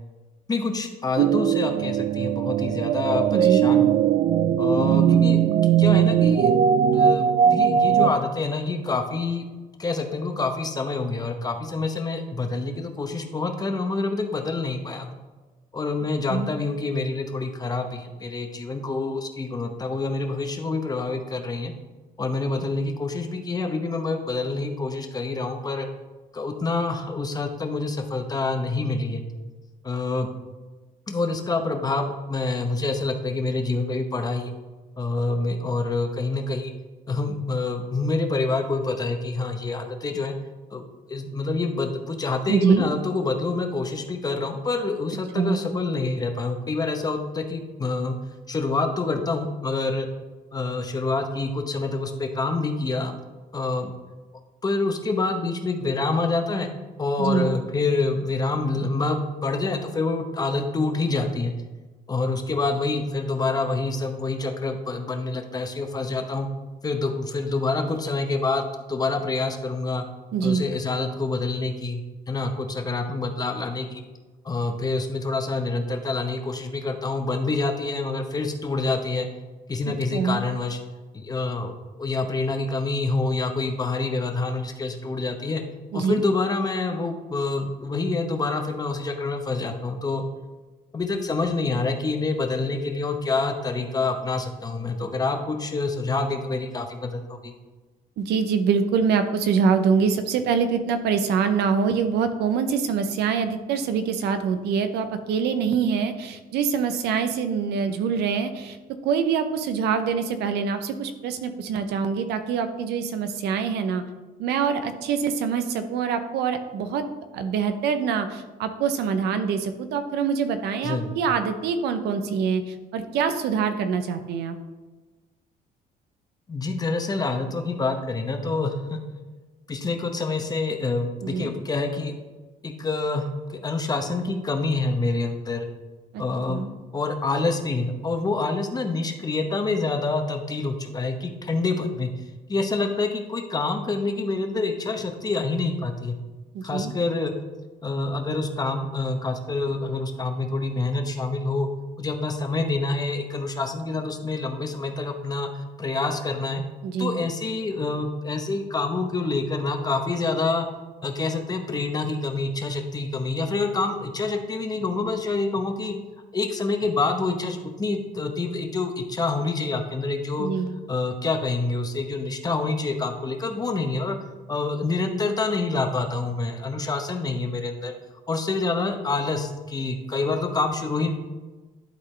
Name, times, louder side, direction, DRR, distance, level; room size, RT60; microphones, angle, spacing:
voice 1, 0.5-3.9 4.6-5.4 5.8-6.5 6.9-9.4 9.8-15.2 15.7-21.7 22.2-25.9 26.3-29.2 29.8-30.3 31.1-34.5 35.0-36.7 37.1-40.3 40.7-48.2 48.5-50.1 50.5-53.1 53.5-53.9 54.6-56.7 57.0-61.5 62.1-66.5 66.8-70.0 70.4-74.0 74.4-79.3 79.7-80.8 81.1-81.7 82.0-85.6 85.9-90.2 90.9-97.5 120.8-121.1 126.5-129.0 129.7-132.1 132.6-133.3 133.6-135.7 136.2-136.6 136.9-142.1 142.5-146.2 146.6-147.3 147.8-151.7 152.0-156.6 157.0-160.7 161.0-165.9 166.3-170.5 170.9-174.2 174.5-177.9 178.3-181.1, left 3 dB, 25° left, 5 dB, 0.9 m, -27 dB
sound 1, 1.2-8.1, right 9 dB, 45° right, 0.4 m, -19 dB
voice 2, 3.3-3.7 16.3-16.5 42.5-42.8 45.3-45.6 57.2-57.5 70.3-70.6 80.1-80.4 85.9-86.2 98.2-108.8 109.0-114.0 114.4-117.0 117.3-124.6 131.2-131.5 136.1-136.7 146.5-146.9 156.8-157.2 170.4-170.7, right 6 dB, 80° right, 9 dB, 0.7 m, -24 dB
11.5 x 3.9 x 3.3 m, 1.2 s
cardioid pair, 110°, 17 cm